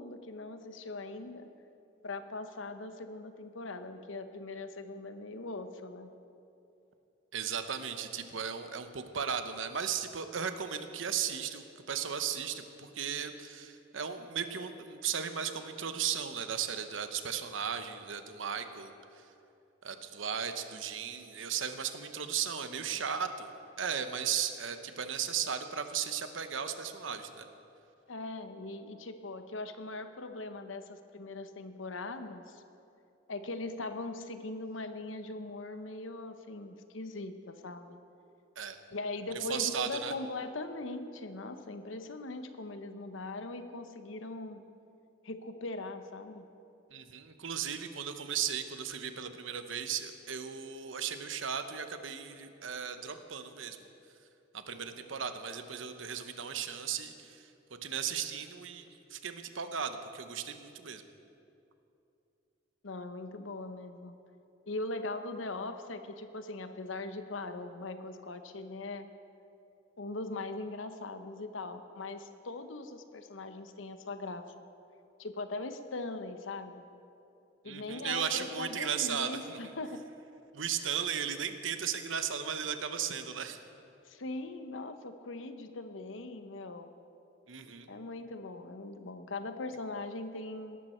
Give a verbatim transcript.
mundo que não assistiu ainda pra passar da segunda temporada, porque a primeira e a segunda é meio osso, né? Exatamente, tipo, é um, é um pouco parado, né? Mas, tipo, eu recomendo que assistam, que o pessoal assista, porque é um, meio que um, serve mais como introdução, né, da série, da, dos personagens, né, do Michael, é, do Dwight, do Jim, serve mais como introdução, é meio chato, é, mas é, tipo, é necessário pra você se apegar aos personagens, né? É, e, e tipo, aqui eu acho que o maior problema dessas primeiras temporadas é que eles estavam seguindo uma linha de humor meio, assim, esquisita, sabe? É, e aí depois forçado, muda, né? Completamente. Nossa, é impressionante como eles mudaram e conseguiram recuperar, sabe? Uhum. Inclusive, quando eu comecei, quando eu fui ver pela primeira vez, eu achei meio chato e acabei é, dropando mesmo na primeira temporada. Mas depois eu resolvi dar uma chance, continuei assistindo e fiquei muito empolgado, porque eu gostei muito mesmo. Não, é muito boa mesmo. E o legal do The Office é que, tipo assim, apesar de, claro, o Michael Scott, ele é um dos mais engraçados e tal, mas todos os personagens têm a sua graça. Tipo, até o Stanley, sabe? E nem uhum, eu acho muito engraçado. O Stanley, ele nem tenta ser engraçado, mas ele acaba sendo, né? Sim, nossa, o Creed também, meu. Uhum. É muito bom, é muito bom. Cada personagem tem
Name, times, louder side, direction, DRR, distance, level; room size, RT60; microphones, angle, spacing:
voice 1, 0.0-1.5 2.0-6.1 28.1-32.6 33.3-38.0 38.9-44.7 45.2-46.5 62.8-64.1 64.7-69.1 70.0-74.5 75.2-76.8 77.6-80.1 84.1-86.9 87.9-90.8, left 2 dB, 85° left, 9 dB, 0.9 m, -40 dB
voice 2, 7.3-19.2 19.8-27.5 38.6-38.8 39.3-40.1 46.9-53.9 54.5-57.5 57.8-61.0 77.6-79.7 80.5-83.6 87.5-87.9, right 7 dB, 85° right, 8 dB, 0.9 m, -36 dB
18.0 x 12.5 x 4.4 m, 2.7 s
head